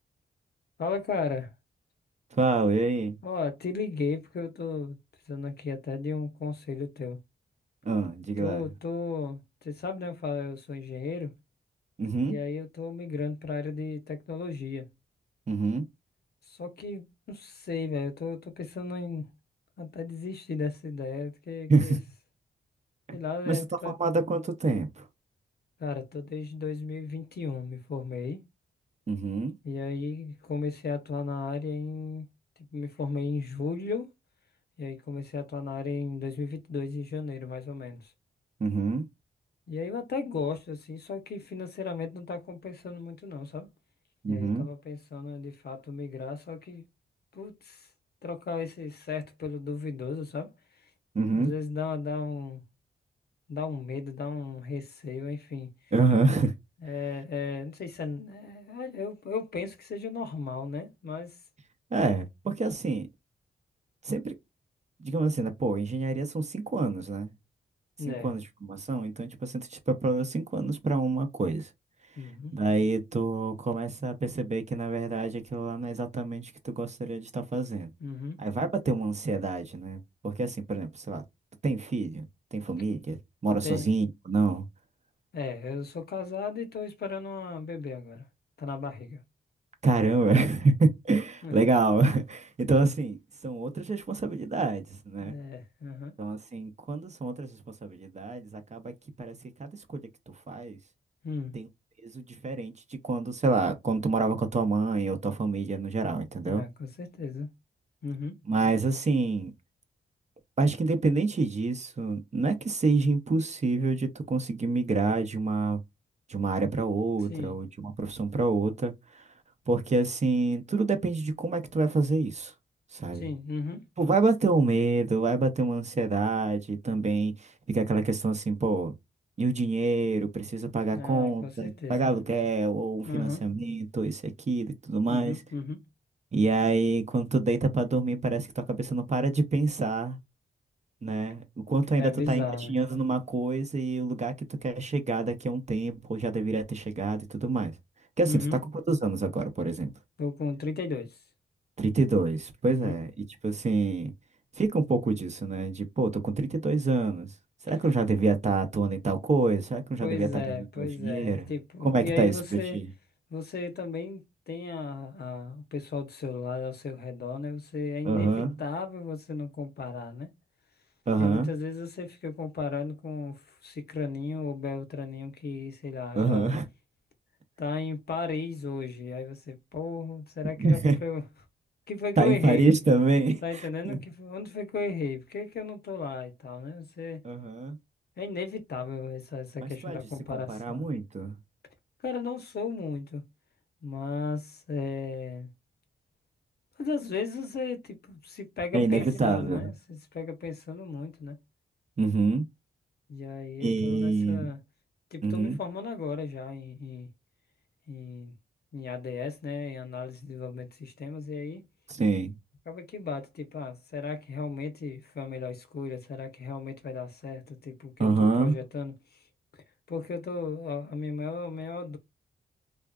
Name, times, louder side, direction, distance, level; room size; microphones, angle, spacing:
voice 1, 0.8-1.5 3.2-5.0 5.3-7.2 8.4-11.3 12.2-14.9 16.5-19.2 19.8-22.0 23.1-24.0 25.8-28.4 29.6-32.3 32.6-34.1 34.8-38.1 39.7-43.7 44.3-46.9 47.3-47.9 48.2-50.5 51.3-52.6 53.5-55.7 56.8-61.4 68.0-68.3 72.2-72.6 78.0-78.4 83.6-83.9 85.3-88.2 88.6-89.2 91.4-91.5 95.2-96.1 101.2-101.5 106.5-107.5 108.0-108.3 117.3-117.6 123.1-123.8 130.9-132.1 133.0-133.4 135.1-135.8 141.9-142.7 148.3-148.6 150.2-151.2 152.7-153.0 160.0-162.8 163.3-170.3 171.2-176.5 177.6-181.2 181.9-182.7 183.4-187.2 188.2-190.8 192.0-193.2 193.8-195.5 196.8-201.4 203.1-204.6 205.1-207.1 207.9-208.3 208.7-211.6 212.7-218.9 219.9-222.0, left 4 dB, 60° left, 0.7 m, -35 dB
voice 2, 2.3-3.2 7.9-8.6 12.0-12.4 15.5-15.9 21.7-22.0 23.5-23.6 23.8-25.1 29.1-29.5 38.6-39.1 44.2-44.7 51.1-51.5 55.9-56.6 61.9-63.1 64.0-64.3 65.0-67.3 68.1-71.7 72.5-77.9 78.4-81.2 81.6-82.3 82.5-83.2 83.4-84.7 89.8-95.4 96.2-98.9 99.2-100.0 100.5-100.8 101.5-101.7 102.0-106.6 108.5-109.5 110.6-115.8 116.3-119.2 119.7-122.5 122.9-123.3 124.0-128.9 129.4-135.4 136.3-140.2 141.0-144.3 144.6-147.7 148.2-149.9 151.8-153.1 153.4-154.1 154.5-157.3 157.6-161.5 161.8-162.9 168.0-168.5 171.1-171.5 176.2-176.6 180.6-181.0 182.2-184.0 187.2-187.8 189.6-190.0 190.3-191.4 198.7-199.7 202.0-202.5 203.6-204.5 205.2-205.6 211.9-212.4 218.0-218.6, right 3 dB, 40° right, 0.6 m, -27 dB
2.4 x 2.3 x 2.2 m
cardioid pair, 65°, 19 cm